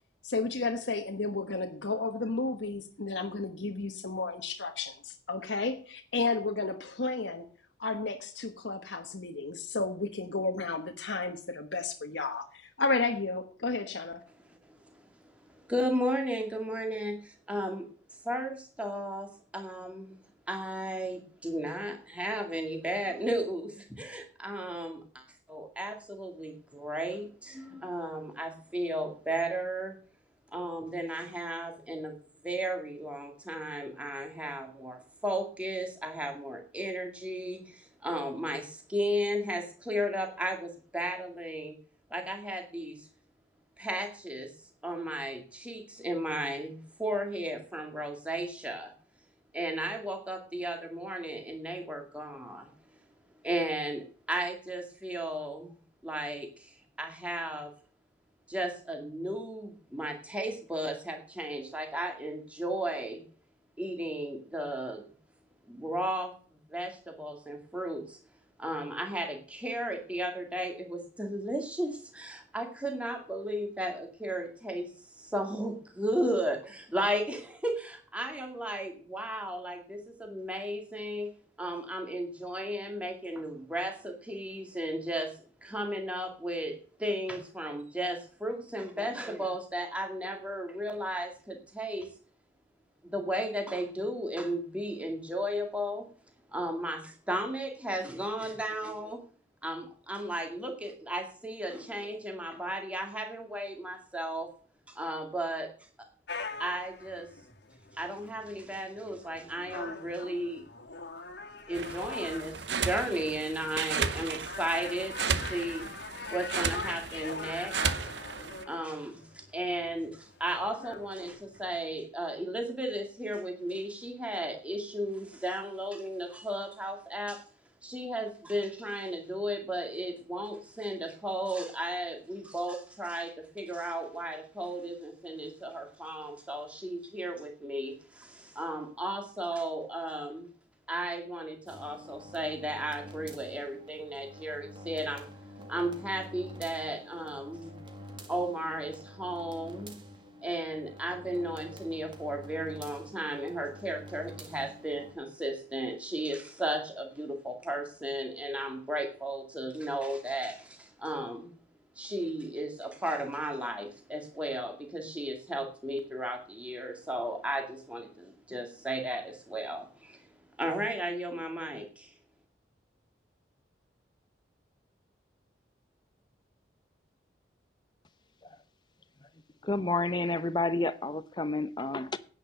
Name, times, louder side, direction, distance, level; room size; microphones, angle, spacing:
voice 1, 0.2-7.5 7.8-14.2, left 3 dB, 90° left, 1.2 m, -32 dB
voice 2, 15.5-17.9 18.2-20.1 20.5-30.0 30.5-32.2 32.4-41.8 42.1-43.1 43.8-44.5 44.8-48.9 49.5-52.7 53.4-55.7 56.0-57.7 58.5-63.2 63.8-65.1 65.7-66.3 66.7-68.2 68.6-74.9 75.2-81.3 81.6-92.1 93.0-96.1 96.5-99.2 99.6-104.5 104.9-105.7 106.0-106.1 106.6-107.3 107.9-110.6 111.7-115.9 116.3-117.9 118.7-127.4 127.8-140.5 140.9-145.3 145.7-147.7 148.3-150.0 150.4-161.5 162.0-170.2 170.6-172.1, right 1 dB, 5° right, 2.2 m, -35 dB
sound 1, 106.3-121.9, left 4 dB, 70° left, 1.9 m, -43 dB
sound 2, 111.7-118.6, right 6 dB, 80° right, 0.9 m, -34 dB
sound 3, 141.7-155.1, left 1 dB, 25° right, 1.9 m, -48 dB
voice 3, 179.6-182.2, left 2 dB, 25° left, 0.8 m, -30 dB
10.5 x 9.2 x 6.4 m
head